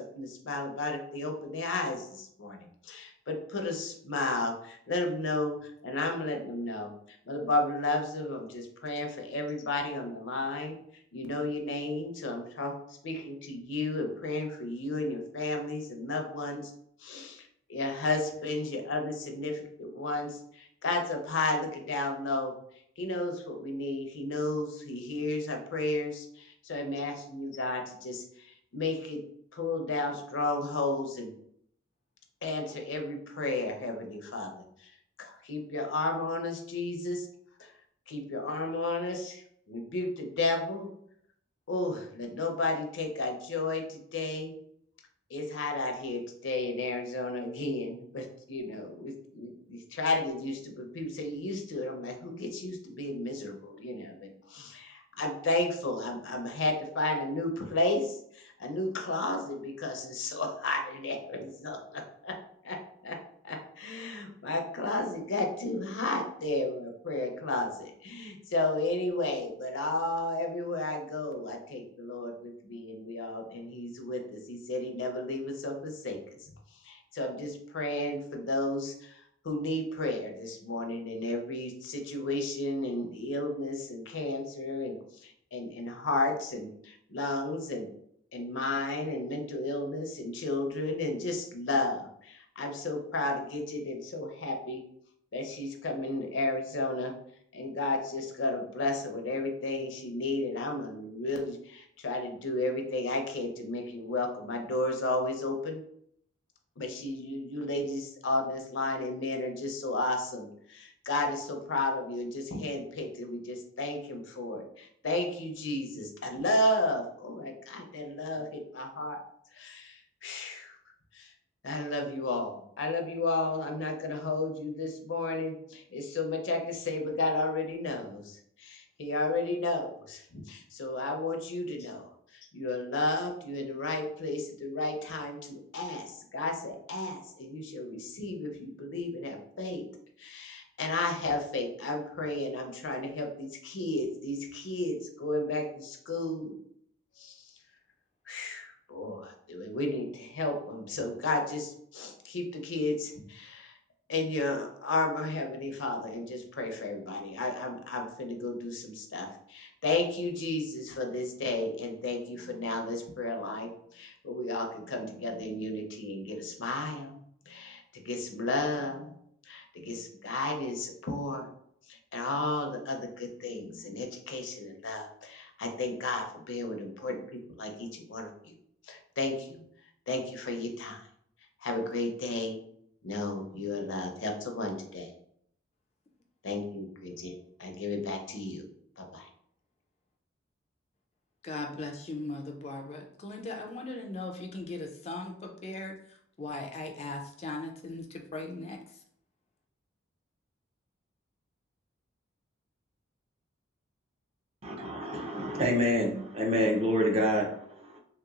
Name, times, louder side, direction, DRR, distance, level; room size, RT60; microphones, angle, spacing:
voice 1, 0.0-6.9 7.3-10.8 11.1-12.7 13.0-16.7 17.0-22.5 23.0-29.2 29.5-31.3 32.4-34.5 34.8-34.9 35.2-37.3 37.6-37.7 38.1-40.9 41.7-44.5 45.3-62.4 62.6-76.2 76.8-85.0 85.2-87.9 88.3-94.8 95.3-97.1 97.5-105.8 106.8-119.2 119.5-120.8 121.1-121.3 121.6-132.1 132.3-139.9 140.2-146.5 147.2-147.5 148.3-153.8 154.1-167.2 167.5-169.1 169.5-171.5 171.9-178.5 178.9-179.7 180.1-181.0 181.6-182.6 183.0-185.1 186.4-188.6 189.0-189.3, left 2 dB, 80° left, 4 dB, 0.6 m, -33 dB
voice 2, 191.4-198.8, left 2 dB, 35° left, 4 dB, 0.3 m, -39 dB
voice 3, 204.6-208.0, equal, 30° right, 1 dB, 0.5 m, -28 dB
3.2 x 2.9 x 2.4 m, 0.68 s
head